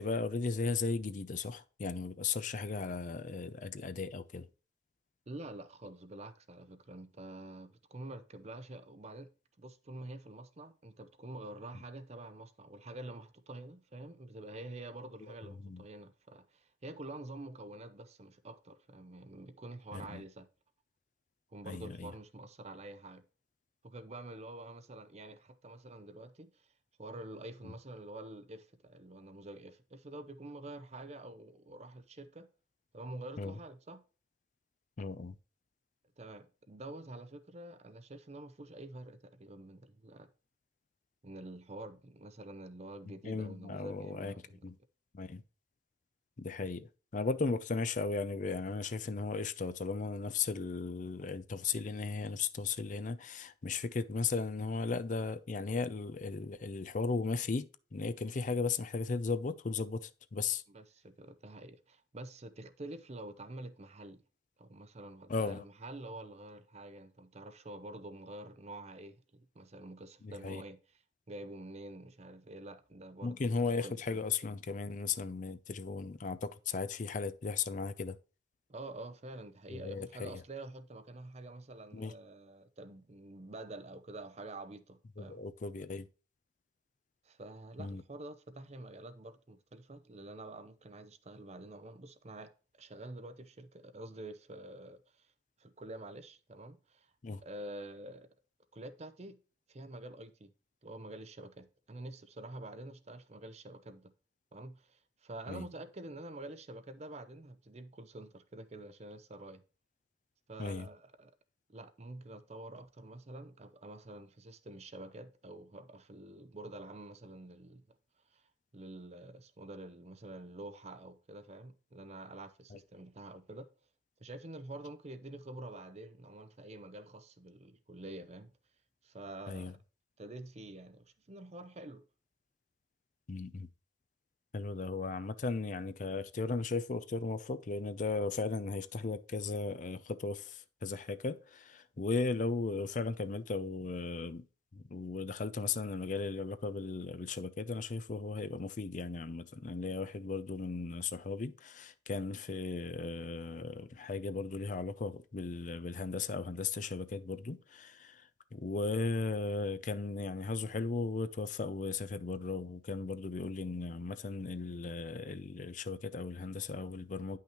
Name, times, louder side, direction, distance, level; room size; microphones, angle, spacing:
voice 1, 0.0-4.5 15.2-15.3 15.6-15.8 19.9-20.2 21.6-22.1 27.6-27.7 33.4-33.5 35.0-35.3 43.2-44.3 44.6-44.7 45.1-45.4 46.4-60.6 65.3-65.6 70.2-70.6 73.2-78.2 79.7-80.4 81.9-82.1 85.2-86.1 87.8-88.0 97.2-97.4 105.5-105.6 110.6-110.9 122.7-122.8 129.5-129.7 133.3-133.7 134.5-144.5 144.7-167.4, left 4 dB, 45° left, 0.5 m, -36 dB
voice 2, 5.3-9.3 9.6-20.5 21.5-23.2 23.8-26.7 27.0-32.5 32.9-34.0 36.2-40.3 41.2-44.6 60.7-64.2 64.6-70.8 71.3-73.5 73.8-74.2 78.7-85.4 87.2-95.3 95.6-97.1 97.4-98.3 98.7-99.4 99.7-100.5 100.8-104.1 104.5-109.6 110.5-111.3 111.7-118.0 118.3-123.7 124.2-128.5 129.0-129.8 130.2-132.0, right 2 dB, 35° right, 0.7 m, -48 dB
10.0 x 5.7 x 3.0 m
head